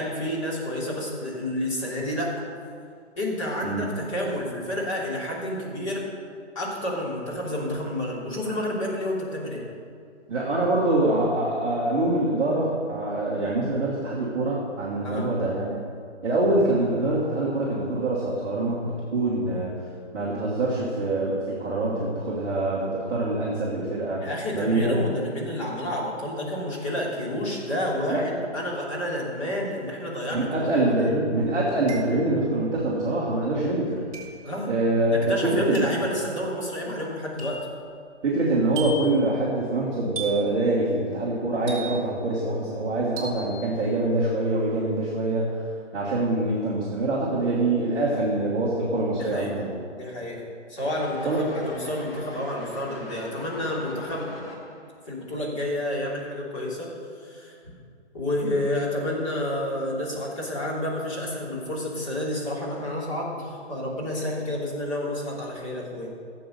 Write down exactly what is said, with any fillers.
في ناس كويسه بس السنه دي لا. انت عندك تكامل في الفرقه الى حد كبير اكتر من منتخب زي منتخب المغرب، وشوف المغرب بيعمل ايه وانت بتعمل ايه. لا انا برضو الوم الاداره، يعني مثلا اداره اتحاد الكوره عن الوضع ده. الاول كان اداره اتحاد الكوره كانت بتكون اداره صارمه، بتكون ما بتهزرش في في القرارات اللي بتاخدها، بتختار الانسب للفرقه. يا اخي تغيير المدربين اللي عندنا على بطال ده كان مشكله. كيروش ده واحد انا انا ندمان ان احنا ضيعنا من اتقل من اتقل المدربين اللي في المنتخب بصراحه، ما نقدرش ننكر. اه اكتشف يا ابني لعيبه لسه الدوري المصري قايم عليهم لحد دلوقتي. فكره ان هو كل حد في منصب اداري في اتحاد الكوره عايز يحافظ على الكرسي، هو عايز يحافظ على المكان في ايام ده شويه وايام ده شويه عشان يفضل مستمر. اعتقد هي دي الافه اللي بوظت الكوره المصريه. سواء على المنتخب على مستوى المنتخب او على مستوى الانديه. اتمنى المنتخب في البطوله الجايه يعمل حاجه كويسه، واتمنى نصعد كاس العالم. بقى مفيش اسهل من فرصه السنه دي الصراحه ان احنا نصعد، فربنا يسهل كده باذن الله ونصعد على خير يا اخويا.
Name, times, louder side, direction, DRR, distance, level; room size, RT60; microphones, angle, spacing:
voice 1, 0.0-2.3 3.2-6.0 6.5-9.6 15.0-15.3 24.2-31.1 34.4-34.7 35.1-37.6 49.2-49.5 49.9-50.4 50.7-54.3 55.1-56.9 57.2-57.6 58.1-66.1, left 1 dB, 25° left, -5 dB, 3.1 m, -30 dB
voice 2, 10.3-15.7 16.2-19.7 20.1-24.2 24.5-25.0 28.1-28.2 30.3-34.0 34.7-35.9 38.2-49.8 51.2-51.4, right 2 dB, 10° right, -10 dB, 1.4 m, -25 dB
Toy Xylophone, 30.7-30.8 31.9-32.4 34.1-34.5 35.7-36.1 37.4-37.7 38.8-39.2 40.2-40.6 41.7-42.2 43.2-43.5, right 3 dB, 30° right, 4.1 m, -37 dB
sound 1, 50.8-54.9, left 1 dB, 50° left, 4.1 m, -41 dB
16.0 x 7.8 x 6.7 m, 2.3 s
hypercardioid pair, 165°, 36 cm